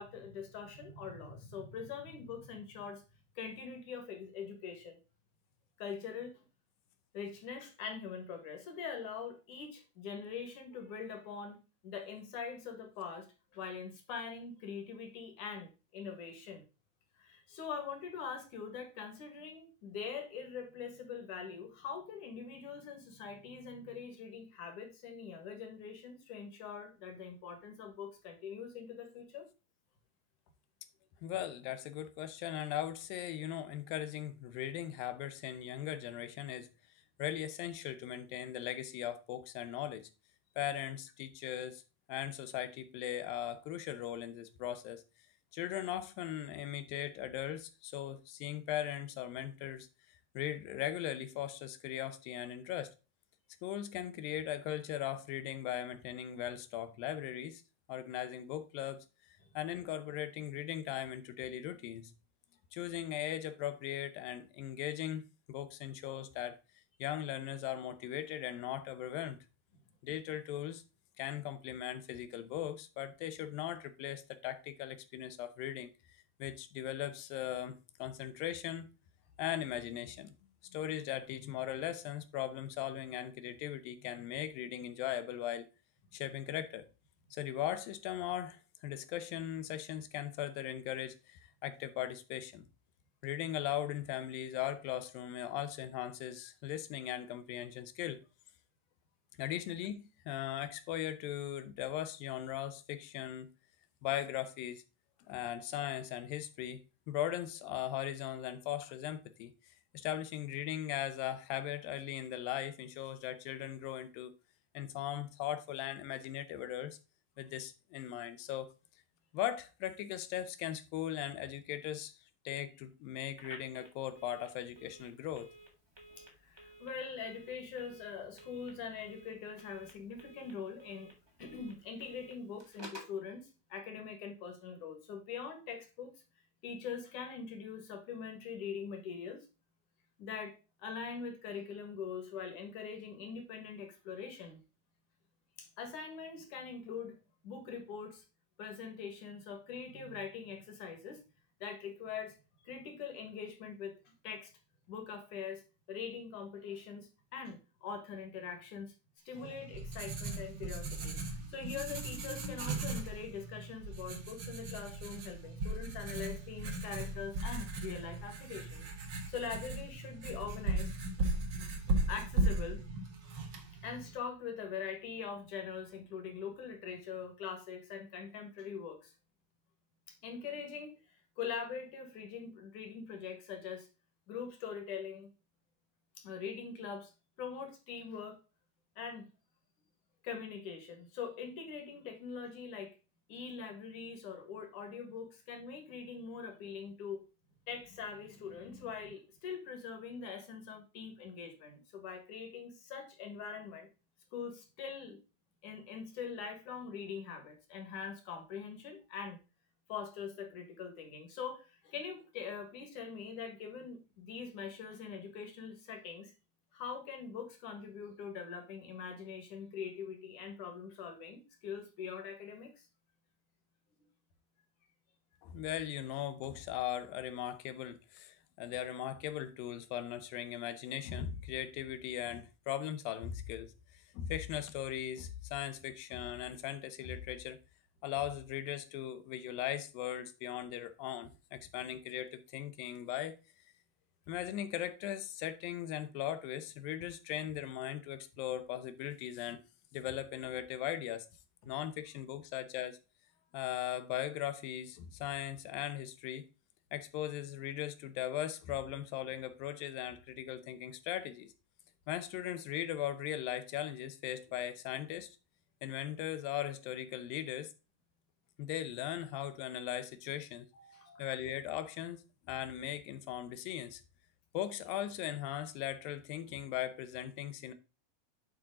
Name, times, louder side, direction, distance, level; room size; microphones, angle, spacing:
voice 1, 0.0-3.0 3.4-5.0 5.8-6.4 7.1-11.6 11.8-16.6 17.2-29.5 126.2-131.1 131.4-136.1 136.6-139.5 140.2-144.6 145.6-147.2 147.4-148.2 148.6-151.2 151.6-152.4 152.6-154.5 154.9-155.6 155.9-158.9 159.3-161.2 161.5-170.9 172.1-172.8 173.8-179.1 180.1-181.0 181.4-183.9 184.3-185.3 186.2-187.1 187.4-188.4 189.0-189.3 190.2-193.0 193.3-197.3 197.7-203.9 204.3-205.2 205.6-209.4 209.9-216.3 216.7-222.9 270.7-271.3, left 6 dB, 60° left, 2.8 m, -43 dB
voice 2, 31.2-36.7 37.2-40.1 40.6-41.8 42.1-45.0 45.5-49.9 50.3-52.9 53.6-57.6 57.9-59.1 59.6-62.1 62.7-66.6 67.0-69.4 70.0-70.8 71.2-75.9 76.4-78.9 79.4-80.3 80.7-85.6 86.1-86.9 87.3-92.7 93.2-98.2 99.4-103.5 104.0-104.8 105.3-109.5 109.9-114.3 114.7-117.0 117.4-118.7 119.3-122.2 122.5-125.5 225.4-237.6 238.0-243.4 244.3-249.6 249.9-251.3 251.7-253.0 253.5-256.5 256.9-261.5 262.1-265.3 265.8-267.7 268.6-270.7 271.2-274.0 274.5-277.7, left 12 dB, 80° left, 2.5 m, -39 dB
Telephone, 123.3-133.2, equal, 35° right, 0.4 m, -55 dB
Writing, 159.3-174.1, right 2 dB, 85° right, 1.0 m, -37 dB
9.1 x 4.4 x 3.7 m
omnidirectional pair, 4.2 m